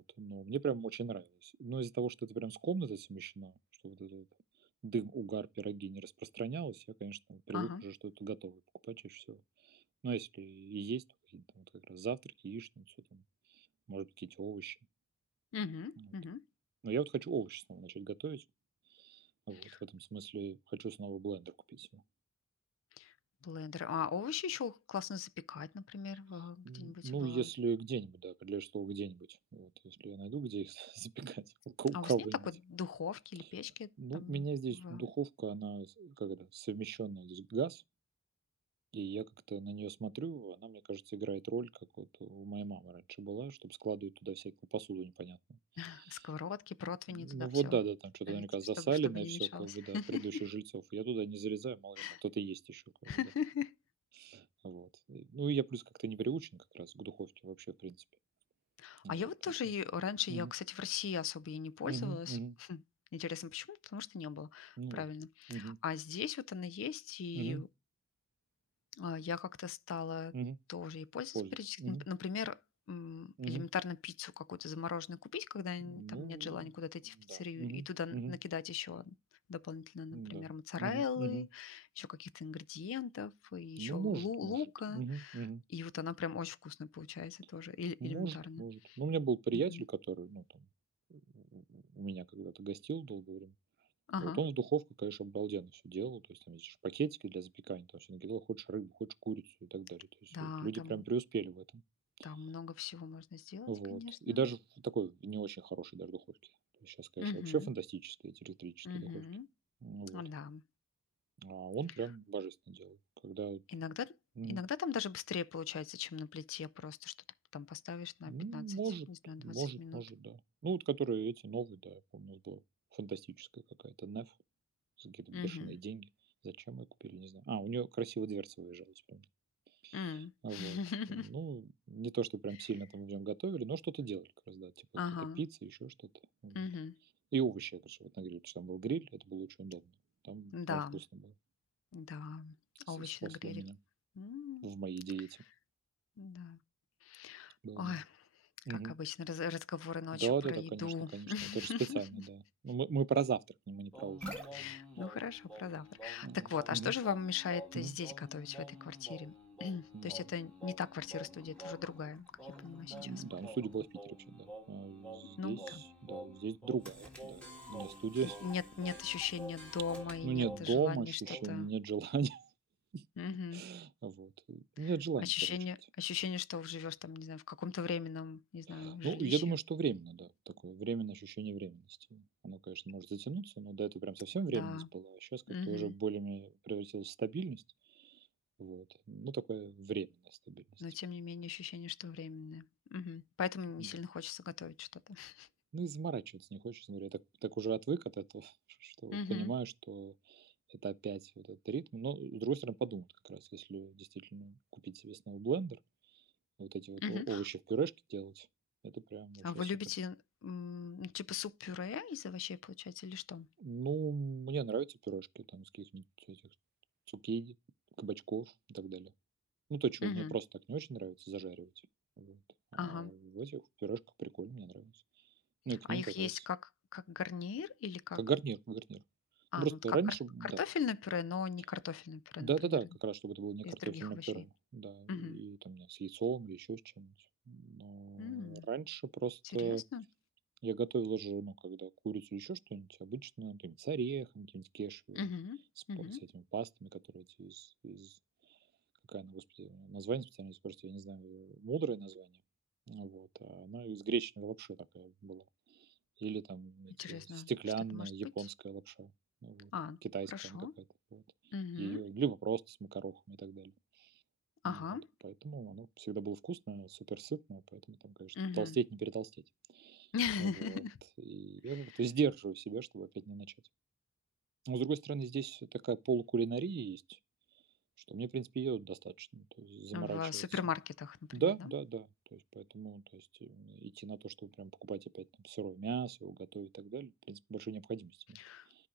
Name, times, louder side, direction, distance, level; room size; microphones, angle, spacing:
voice 1, 0.0-3.5 3.8-4.2 4.8-9.4 10.0-11.0 11.3-12.2 12.4-12.8 13.1-13.2 13.9-14.8 16.8-18.4 19.0-19.2 19.5-22.0 26.7-29.3 29.5-31.4 31.8-32.4 34.0-37.8 38.9-41.7 42.0-45.4 47.1-53.2 54.1-57.6 57.8-57.9 59.0-59.2 60.3-60.5 61.8-62.5 64.8-65.0 65.5-65.8 67.3-67.6 70.3-70.6 71.3-71.5 71.8-72.0 73.4-73.6 76.0-76.6 77.3-77.9 78.1-78.4 80.1-80.5 80.8-81.4 83.8-84.6 84.9-85.6 88.0-90.4 91.1-93.5 94.2-101.6 103.7-104.6 104.8-106.2 106.8-109.2 109.8-110.2 111.4-113.0 113.2-113.6 114.4-114.6 118.3-119.1 119.4-122.6 122.9-124.3 125.0-126.1 126.4-129.2 129.8-130.0 130.4-130.8 131.3-134.7 135.4-135.9 136.4-136.6 137.3-139.8 140.2-140.8 142.9-143.8 144.6-145.3 147.6-148.0 148.7-148.9 150.2-151.3 151.6-152.4 152.6-153.4 153.7-154.2 154.6-154.7 156.2-156.4 156.7-156.9 157.7-157.9 159.9-160.1 162.9-167.4 167.7-168.4 170.2-172.5 172.9-173.0 173.5-175.6 178.7-181.8 182.1-187.6 188.0-188.2 188.6-190.1 190.5-190.6 195.7-198.5 198.8-205.8 206.6-208.5 208.8-209.4 213.6-216.4 217.2-217.5 218.0-219.1 219.7-220.4 220.7-221.7 222.2-222.4 222.9-224.9 225.7-226.3 228.2-229.0 229.6-230.6 232.4-237.1 237.5-239.8 240.6-245.2 246.3-248.1 249.1-252.3 252.9-255.4 256.2-259.1 259.4-259.7 260.1-260.6 261.1-261.2 261.8-263.7 264.6-264.8 265.2-269.3 269.7-270.1 270.4-270.8 271.3-273.5 274.7-277.0 278.1-280.4 281.3-288.4, right 6 dB, 50° right, 0.3 m, -39 dB
voice 2, 7.5-7.8 15.5-16.4 19.5-19.8 23.0-23.1 23.4-27.5 31.9-34.4 34.7-35.1 45.8-47.8 48.3-48.4 48.8-50.5 52.0-52.2 53.0-53.7 58.8-62.8 63.1-67.7 69.0-70.4 70.7-72.6 72.9-79.1 79.5-89.0 89.5-89.8 94.1-94.4 100.3-101.0 102.2-104.5 107.2-107.7 108.8-109.5 110.1-110.6 113.7-114.2 114.5-117.1 117.5-120.0 125.3-125.8 129.9-131.3 135.0-135.4 136.5-136.9 140.5-141.0 141.9-142.5 142.9-143.6 144.2-144.7 146.2-146.6 147.0-148.1 148.7-152.2 154.5-159.3 159.6-163.2 165.4-165.8 168.4-171.2 171.5-171.7 173.2-173.6 174.8-174.9 175.2-179.6 184.5-184.9 185.5-185.9 190.8-195.5 199.1-199.5 207.0-207.4 209.4-210.2 210.4-213.5 220.0-220.4 222.7-223.1 225.9-226.6 226.9-228.2 229.5-230.0 230.4-232.8 233.6-234.5 235.1-235.4 238.2-238.7 239.6-240.0 245.1-245.6 245.9-246.2 257.0-257.5 257.9-258.1 258.4-258.5 259.7-260.0 260.3-260.7 261.5-262.0 264.6-265.1 268.3-268.8 270.1-271.0 271.6-272.0 279.9-281.7 288.4-288.7, left 7 dB, 80° left, 0.4 m, -40 dB
sound 1, 153.9-170.9 171.3-171.7, equal, 5° left, 1.6 m, -49 dB
13.0 x 4.9 x 2.5 m
head